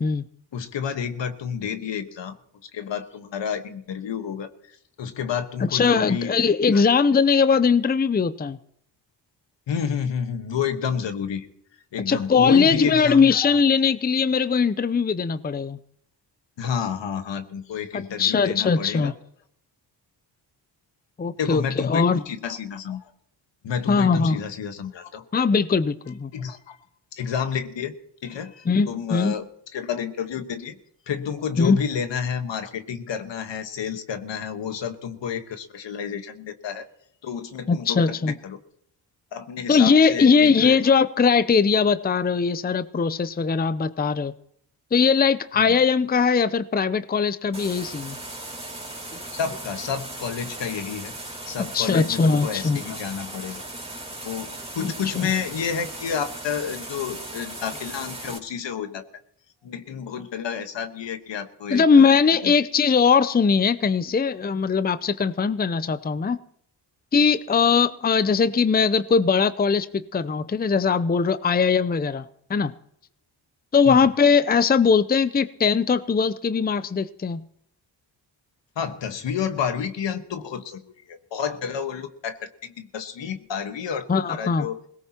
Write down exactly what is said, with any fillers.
हुँ। उसके बाद एक बार तुम दे दिए एग्ज़ाम, उसके बाद तुम्हारा इंटरव्यू होगा, उसके बाद तुमको अच्छा, जो भी अ, एग्ज़ाम देने के बाद इंटरव्यू भी होता है? हुँ, हुँ, हुँ, हुँ, वो एकदम ज़रूरी है, अच्छा, एकदम कोई कॉलेज भी में एग्ज़ाम एडमिशन लेने के लिए मेरे को इंटरव्यू भी देना पड़ेगा? हाँ, हाँ, हाँ, तुमको एक इंटरव्यू अच्छा, देना अच्छा, अच्छा। पड़ेगा। ओके, देखो, मैं ओके। तुमको एकदम और सीधा-सीधा समझाता हूँ मैं हाँ, तुमको हाँ, एकदम हाँ। सीधा-सीधा समझाता हूँ। हाँ, बिल्कुल, बिल्कुल। हाँ। एग्ज़ एग्ज़ाम लिख दिए, ठीक है? हुँ, तुम अ, हुँ। उसके बाद इंटरव्यू दे दिए, फिर तुमको जो हुँ। भी लेना है, मार्केटिंग करना है, सेल्स करना है, वो सब तुमको एक स्पेशलाइज़ेशन देता है, तो उसमें तुम जो अच्छा, करना अच्छा। है करो। अपने तो हिसाब ये से ये एक ये जो आप क्राइटेरिया बता रहे हो, ये सारा प्रोसेस वगैरह आप बता रहे हो, तो ये लाइक हुँ, आईआईएम का है या फिर प्राइवेट कॉलेज का भी यही सीन है? सबका सब कॉलेज का यही है, सब अच्छा, कॉलेज में अच्छा, तुमको अच्छा। ऐसे ही जाना पड़ेगा। तो कुछ-कुछ अच्छा। में ये है कि आपका जो अ, दाखिला अंक है उसी से हो जाता है, लेकिन बहुत जगह ऐसा भी है कि आपको अच्छा, एक मैंने इंटरव्यू एक चीज और सुनी है कहीं से, अ, मतलब आपसे कंफर्म करना चाहता हूँ मैं कि अ, अ, जैसे कि मैं अगर कोई बड़ा कॉलेज पिक कर रहा हूँ, ठीक है, जैसे आप बोल रहे हो आईआईएम वगैरह, है ना? तो वहां हुँ। पे ऐसा बोलते हैं कि टेंथ और ट्वेल्थ के भी मार्क्स देखते हैं। हाँ, दसवीं और बारहवीं की अंक तो बहुत ज़रूरी है। बहुत जगह वो लोग क्या करते हैं कि दसवीं, बारहवीं और हाँ, तुम्हारा हाँ। जो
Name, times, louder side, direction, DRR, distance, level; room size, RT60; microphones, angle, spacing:
voice 1, 0.5-2.4 2.7-6.3 6.7-6.8 9.7-11.5 11.9-13.6 16.6-19.1 21.4-23.1 23.6-25.2 26.3-26.8 27.1-27.9 28.2-29.5 29.7-30.8 31.1-36.9 37.2-38.6 39.3-40.8 45.5-45.8 49.3-51.1 51.5-53.6 54.2-59.0 59.6-62.2 62.4-62.5 73.9-74.1 78.7-84.8, left 7 dB, 70° left, 9 dB, 1.5 m, -30 dB
voice 2, 5.7-8.6 12.1-15.8 18.2-19.1 21.2-22.2 23.9-24.4 25.3-26.3 28.7-29.3 31.6-31.8 37.7-38.3 39.7-44.3 44.9-48.2 49.1-49.2 51.7-52.8 55.2-55.3 61.7-66.4 67.1-72.2 72.5-72.7 73.7-77.4 84.1-84.7, left 5 dB, 20° left, 14 dB, 0.6 m, -20 dB
sound 1, 47.5-58.4, right 1 dB, 15° right, 3.3 m, -37 dB
20.5 x 18.0 x 3.0 m, 0.70 s
supercardioid pair, 55°, 45 cm